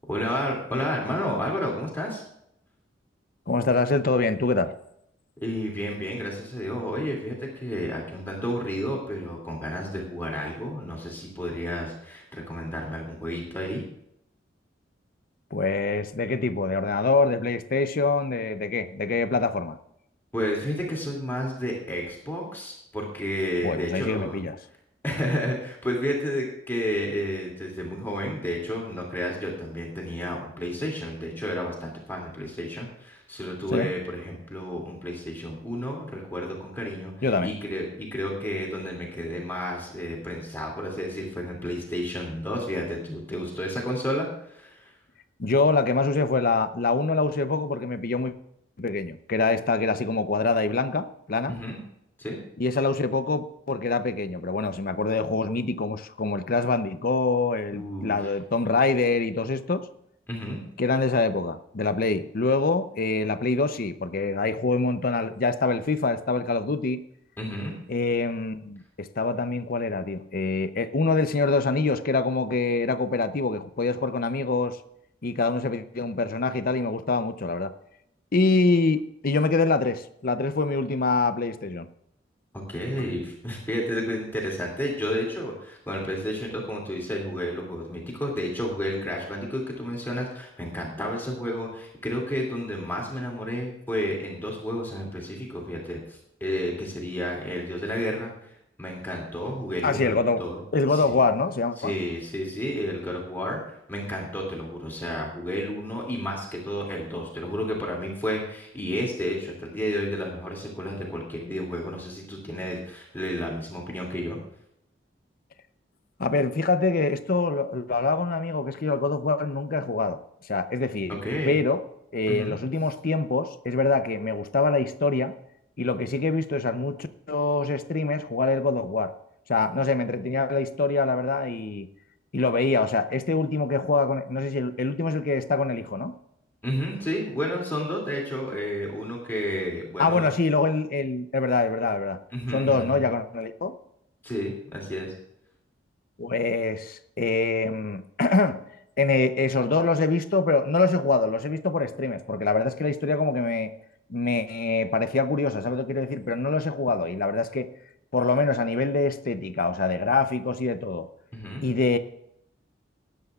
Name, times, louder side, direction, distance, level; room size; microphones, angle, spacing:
voice 1, 0.1-2.2 5.4-13.8 20.3-24.4 25.0-44.9 51.5-51.8 52.2-52.4 57.8-58.3 60.3-60.6 67.4-67.7 82.5-98.5 98.8-100.6 100.9-101.2 101.8-103.6 103.9-114.4 121.2-121.5 122.3-122.6 136.6-140.3 142.3-143.0 144.2-145.1 161.3-161.6, equal, 10° left, 2.5 m, -31 dB
voice 2, 3.5-4.7 15.5-19.8 23.6-24.6 33.7-33.9 37.2-37.5 45.4-48.3 48.8-51.6 52.6-59.8 60.8-67.0 67.9-74.8 75.2-77.7 78.3-81.9 99.8-100.4 100.7-101.9 116.2-120.2 120.5-121.1 121.4-121.8 122.1-125.3 125.8-129.1 129.5-131.9 132.3-136.1 140.0-142.2 142.5-143.7 146.2-148.6 149.0-153.7 154.1-157.7 158.1-161.1 161.6-162.0, left 3 dB, 50° left, 0.7 m, -25 dB
18.0 x 11.5 x 2.4 m
head